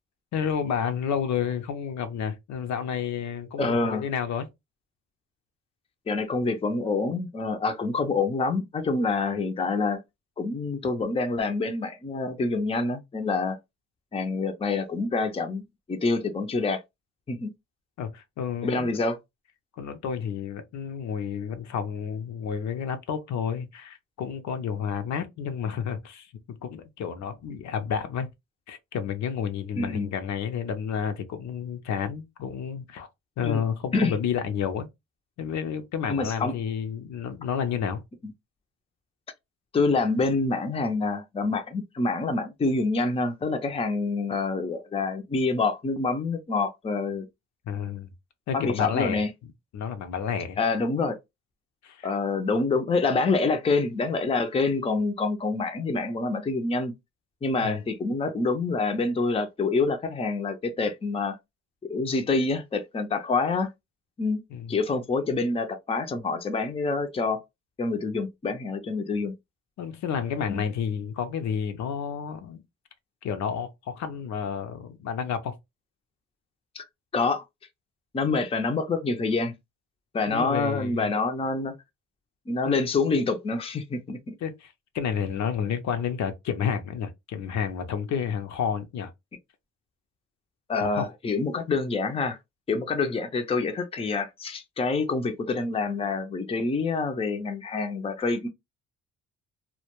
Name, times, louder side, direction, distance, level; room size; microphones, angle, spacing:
voice 1, 0.3-4.5 18.0-19.0 19.8-28.3 28.7-33.1 33.4-34.9 35.4-38.0 47.7-48.1 48.5-49.2 49.7-50.6 51.8-52.1 57.6-57.8 64.5-64.7 69.8-72.6 73.2-75.6 80.3-81.1 82.7-82.8 84.4-89.1 90.8-91.1, left 7 dB, 65° left, 0.6 m, -30 dB
voice 2, 3.6-4.1 6.1-10.0 10.4-13.6 14.1-15.6 15.9-16.8 17.3-17.5 18.6-19.2 29.8-30.1 33.4-33.6 33.9-34.2 36.1-36.5 39.7-47.3 48.5-49.3 50.6-51.2 52.0-56.9 57.4-61.4 61.9-63.7 64.2-64.4 64.7-67.4 67.8-69.3 70.5-70.7 76.8-76.9 77.1-77.4 78.1-79.5 80.1-81.7 82.5-84.4 90.7-92.4 92.7-98.5, left 3 dB, 20° left, 0.5 m, -26 dB
2.2 x 2.1 x 2.9 m
cardioid pair, 90°, 30 cm